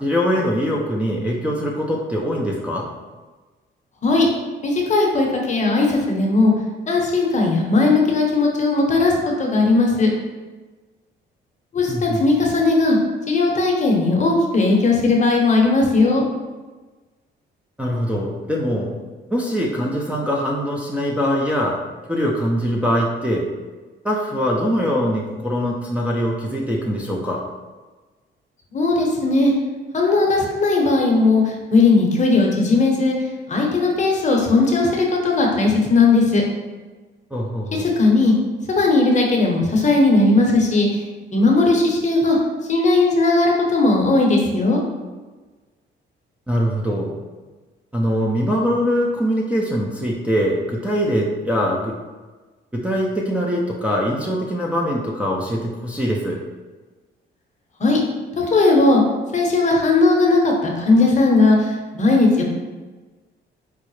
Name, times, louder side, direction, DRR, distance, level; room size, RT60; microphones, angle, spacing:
voice 1, 0.0-2.9 11.9-12.2 17.8-19.0 19.3-21.8 22.1-23.5 24.0-27.4 37.3-37.9 46.5-47.2 47.9-51.9 52.7-56.4, equal, 5° right, -4 dB, 0.4 m, -22 dB
voice 2, 4.6-6.5 6.9-9.1 9.4-10.1 11.7-13.0 13.3-16.3 28.7-29.5 29.9-33.1 33.5-36.4 37.7-38.3 38.7-41.0 41.3-42.4 42.7-44.8 57.8-58.0 58.4-59.0 59.3-62.4, left 3 dB, 35° left, 0 dB, 0.8 m, -17 dB
4.6 x 2.0 x 3.1 m, 1.3 s
cardioid pair, 90°, 20 cm